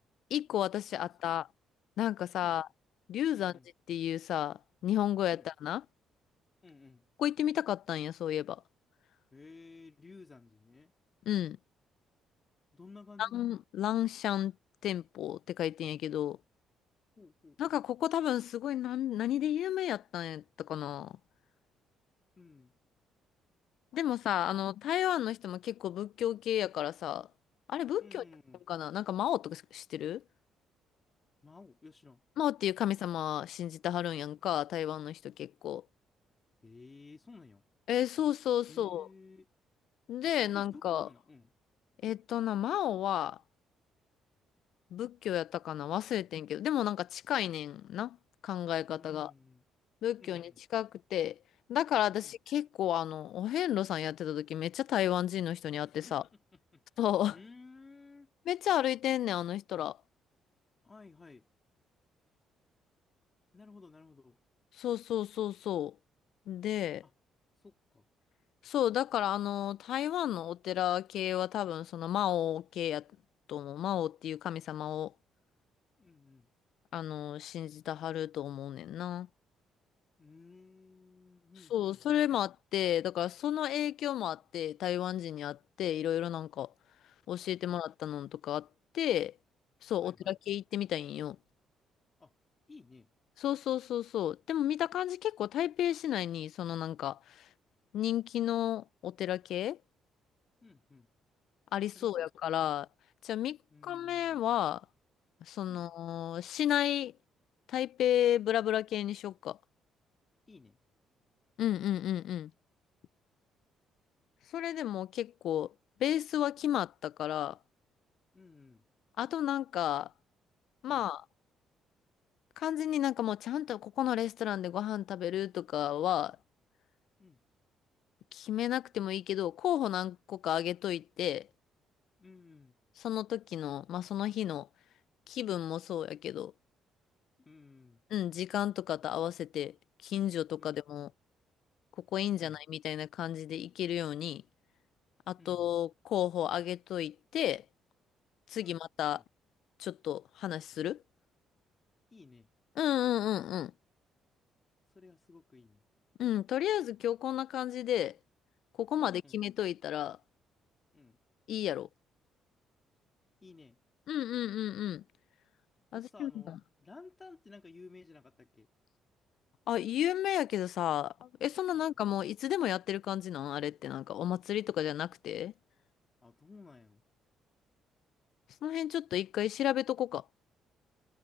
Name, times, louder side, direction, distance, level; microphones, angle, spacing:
voice 1, 0.3-1.5 2.0-2.7 3.1-3.5 3.9-5.8 7.2-8.6 11.3-11.6 13.2-14.5 14.8-16.4 17.6-21.1 23.9-27.3 27.7-28.2 28.7-30.2 32.4-35.8 37.9-39.1 40.1-41.1 42.0-43.4 44.9-48.2 48.4-49.3 50.0-51.4 51.7-56.2 57.0-57.4 58.5-60.0 64.8-65.9 66.5-67.0 68.6-73.0 73.5-75.1 76.9-79.3 81.7-86.7 87.3-88.7 88.9-89.3 89.8-91.4 93.4-97.2 97.9-99.8 101.7-102.9 103.2-103.6 103.8-104.8 105.5-107.1 107.7-109.6 111.6-112.5 114.5-115.7 116.0-117.6 119.2-120.1 120.8-121.2 122.6-126.4 128.3-131.5 133.0-134.7 135.3-136.5 138.1-139.7 140.0-141.1 142.1-144.4 145.3-147.6 148.5-149.2 149.8-151.0 152.8-153.7 156.2-158.2 158.8-160.2 161.5-161.9 164.1-165.0 165.9-166.6 169.7-175.5 178.6-180.2, left 12 dB, 70° left, 0.3 m, -32 dB
voice 2, 1.0-1.5 3.3-3.7 5.3-5.4 6.6-7.1 9.3-10.9 12.7-13.5 17.2-17.6 22.4-22.7 28.0-28.6 31.4-32.2 36.6-37.6 38.7-39.5 40.2-41.5 48.9-49.7 50.2-50.6 52.2-52.4 55.7-57.0 57.3-58.3 60.8-61.4 63.5-64.4 67.0-67.1 67.6-68.1 76.0-76.5 80.2-82.4 90.0-90.4 92.2-92.3 92.7-93.1 100.6-101.1 101.9-102.3 103.7-104.4 105.7-105.9 110.5-110.8 118.3-118.8 120.9-121.1 127.2-127.4 132.2-132.8 137.4-138.0 140.6-141.1 142.4-142.6 145.4-145.7 148.6-148.8 149.1-149.2 152.1-152.5 154.9-155.8 158.9-159.4 160.9-161.2 163.4-163.8 165.9-168.7 171.7-172.0 176.2-177.0, left 4 dB, 20° left, 2.2 m, -56 dB
cardioid pair, 140°, 0 cm